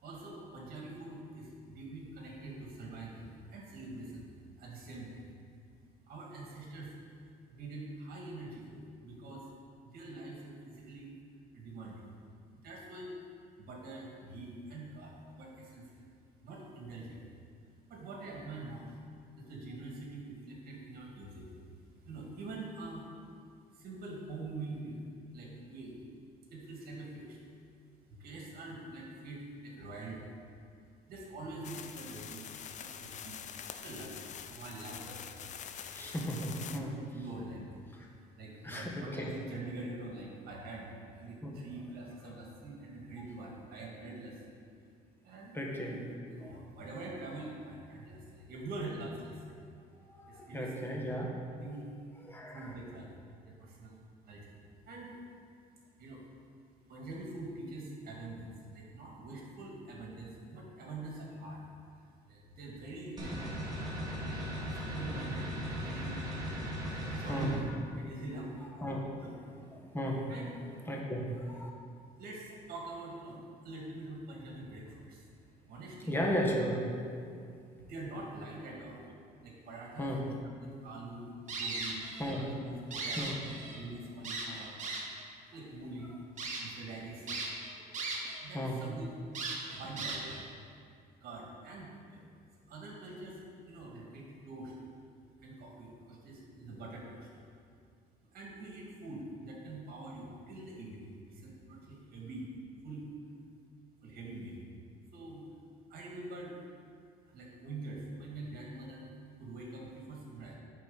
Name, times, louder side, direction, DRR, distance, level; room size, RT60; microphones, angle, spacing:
voice 1, 0.0-4.3 4.6-5.2 6.1-6.9 7.5-9.5 9.8-11.1 11.5-12.1 12.6-13.2 13.6-16.0 16.4-17.2 17.9-19.0 19.4-21.5 22.1-23.1 23.7-25.0 25.3-26.0 26.5-27.4 28.1-30.3 31.1-33.4 33.7-35.4 36.0-36.1 36.7-36.9 37.1-37.6 38.4-44.6 45.2-49.6 50.3-50.7 51.0-51.1 51.6-51.8 52.5-53.1 53.4-54.0 54.3-54.5 54.9-55.1 56.0-56.2 56.9-61.6 62.0-63.4 64.2-66.2 66.9-67.7 67.9-68.5 69.2-69.7 70.3-70.5 72.2-73.4 73.6-75.2 75.7-76.2 77.9-79.0 79.4-80.1 80.4-82.1 82.4-83.4 83.7-84.8 85.5-86.2 86.6-87.3 88.4-89.1 89.7-90.3 91.2-92.2 92.7-94.7 95.4-97.3 98.3-102.5 102.8-103.1 104.0-104.6 105.1-105.5 105.9-106.6 107.3-109.1 109.4-110.5, right 2 dB, 65° right, -2 dB, 2.1 m, -45 dB
sound 1, 31.6-36.8, left 8 dB, 45° left, 0.5 m, -45 dB
voice 2, 35.9-36.9 37.9-38.1 38.6-39.3 41.4-41.5 45.5-45.9 50.2-51.3 51.7-51.8 52.2-52.7 66.8-67.5 68.8-69.0 69.3-69.4 69.7-70.3 70.9-71.7 76.1-76.8 77.5-77.6 80.0-80.2 82.2-82.4 83.2-83.3 88.5-88.8 90.1-90.2, equal, 10° left, -1 dB, 1.4 m, -35 dB
sound 2, 63.2-67.6, equal, 25° right, 2.0 m, -38 dB
Squeeky Toy, 81.5-82.4 82.8-83.8 84.2-85.2 85.8-85.9 86.4-86.6 87.3-88.4 88.7-88.8 89.3-90.4, right 3 dB, 45° right, 1.4 m, -38 dB
9.1 x 4.2 x 5.4 m, 2.3 s
cardioid pair, 110°, 17 cm